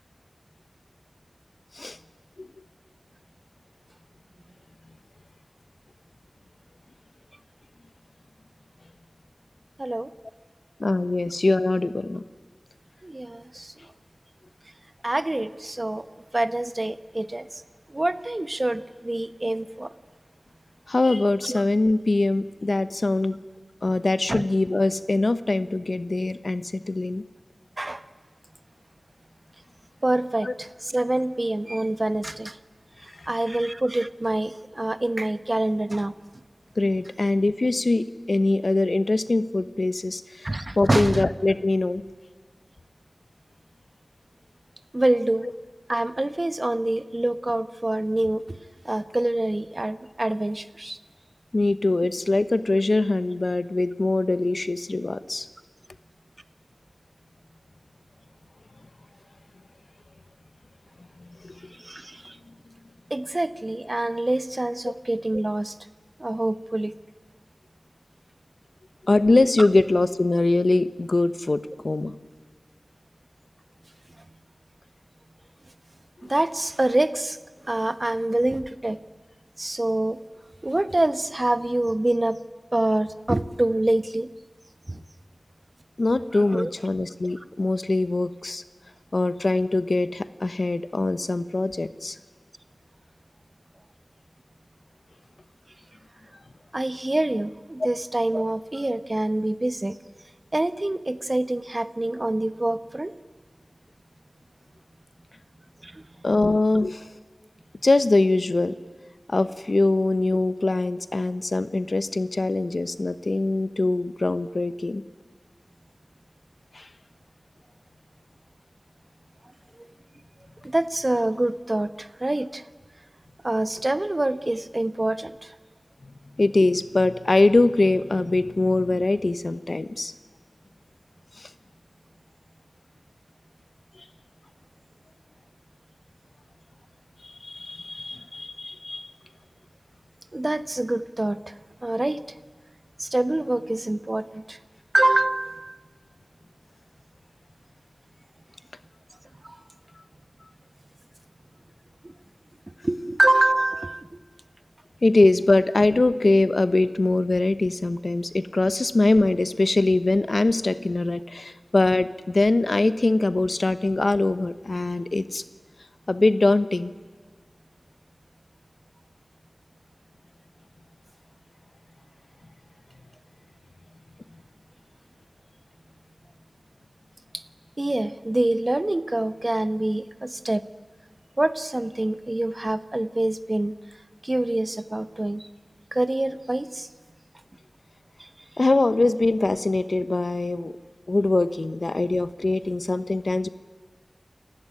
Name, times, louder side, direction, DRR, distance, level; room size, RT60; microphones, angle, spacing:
voice 1, 9.8-10.1 13.0-13.9 15.0-16.1 16.3-17.6 17.9-19.9 21.5-21.6 24.3-24.4 27.8-28.0 30.0-32.6 33.0-36.2 40.4-41.3 44.9-45.5 45.9-51.0 61.8-62.4 63.1-65.8 66.2-66.9 76.2-77.4 77.6-79.0 79.6-80.2 80.6-82.4 82.7-84.3 84.9-85.0 86.5-86.7 96.7-100.0 100.5-103.1 105.8-106.1 120.6-122.7 123.4-125.5 140.3-141.5 141.8-142.4 143.0-144.6 144.9-145.8 149.4-149.6 152.0-152.1 152.8-154.2 177.3-177.4 177.8-180.6 181.4-183.7 184.2-185.5 185.9-186.9 188.2-188.3, right 1 dB, 40° right, 12 dB, 1.1 m, -26 dB
voice 2, 10.8-12.2 20.9-23.4 23.8-27.2 30.4-30.5 33.2-33.3 36.8-40.5 40.8-42.0 51.5-55.5 61.2-61.7 69.0-72.1 76.2-76.3 86.0-88.6 89.1-92.2 106.2-107.0 107.8-108.8 109.3-115.0 116.7-116.9 126.0-130.1 131.4-131.5 137.2-139.1 155.0-165.4 166.1-166.9 188.6-190.7 191.1-193.5, left 2 dB, 65° left, 13 dB, 1.0 m, -23 dB
29.0 x 16.0 x 9.9 m, 1.5 s
wide cardioid pair, 60°, 0 cm